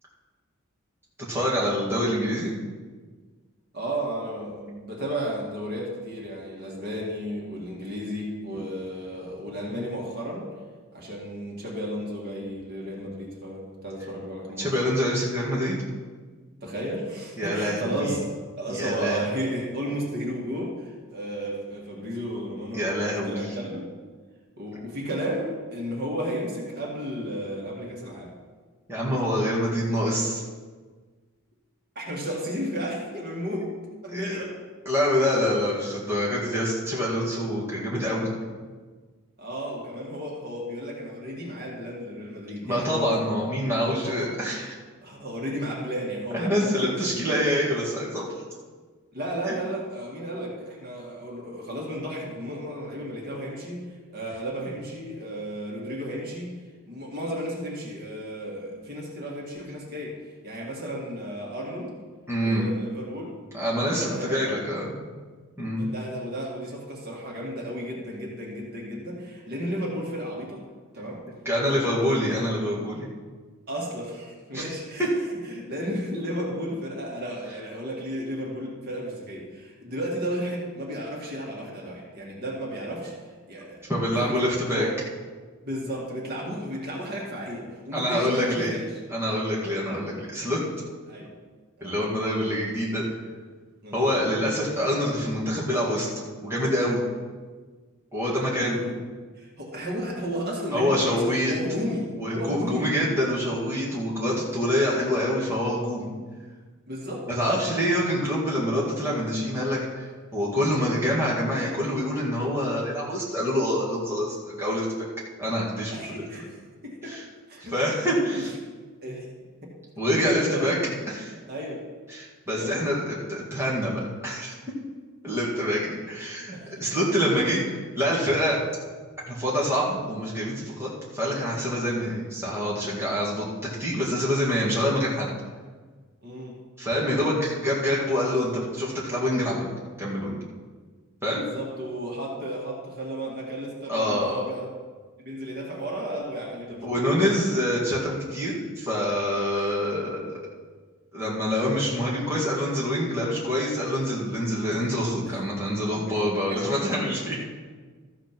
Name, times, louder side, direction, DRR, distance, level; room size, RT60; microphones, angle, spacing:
voice 1, 1.3-2.5 14.6-15.8 17.4-18.2 18.7-19.2 22.7-23.5 28.9-30.4 34.1-34.4 34.9-38.4 42.6-44.8 46.3-48.3 49.5-49.6 62.3-62.6 63.5-65.0 65.6-65.9 71.5-73.1 74.5-74.6 83.9-84.9 87.9-88.8 89.1-90.6 91.8-93.0 93.9-96.1 96.4-97.0 98.1-98.8 100.7-101.5 102.2-106.1 107.3-114.8 115.4-116.2 117.0-117.2 117.7-118.5 120.0-120.8 121.1-121.4 122.1-124.5 125.2-127.6 128.0-128.6 129.3-133.5 133.8-135.3 136.8-139.7 140.0-140.4 141.2-141.4 143.9-144.4 146.8-150.4 151.1-157.4, equal, 10° right, -7 dB, 2.0 m, -26 dB
voice 2, 3.7-10.5 10.9-14.9 16.6-18.2 18.6-23.9 24.6-28.3 32.0-33.7 34.0-34.6 39.4-43.1 43.9-44.3 45.0-47.5 49.1-56.5 56.9-62.0 62.4-63.4 64.0-64.6 65.8-70.6 70.9-71.2 71.7-72.1 73.7-83.1 83.5-83.8 84.3-85.0 85.6-88.9 91.1-91.3 91.8-91.9 93.8-94.0 98.5-98.9 99.4-102.9 106.9-107.3 115.9-117.2 117.5-117.7 118.3-118.5 119.0-119.3 119.6-119.7 120.0-120.9 121.5-121.8 122.6-122.8 126.5-127.0 136.2-136.6 141.3-144.7 145.3-147.0 155.3-155.4 156.1-156.2 156.5-156.6, equal, 45° right, -3 dB, 2.1 m, -33 dB
14.0 x 5.0 x 6.0 m, 1.4 s
head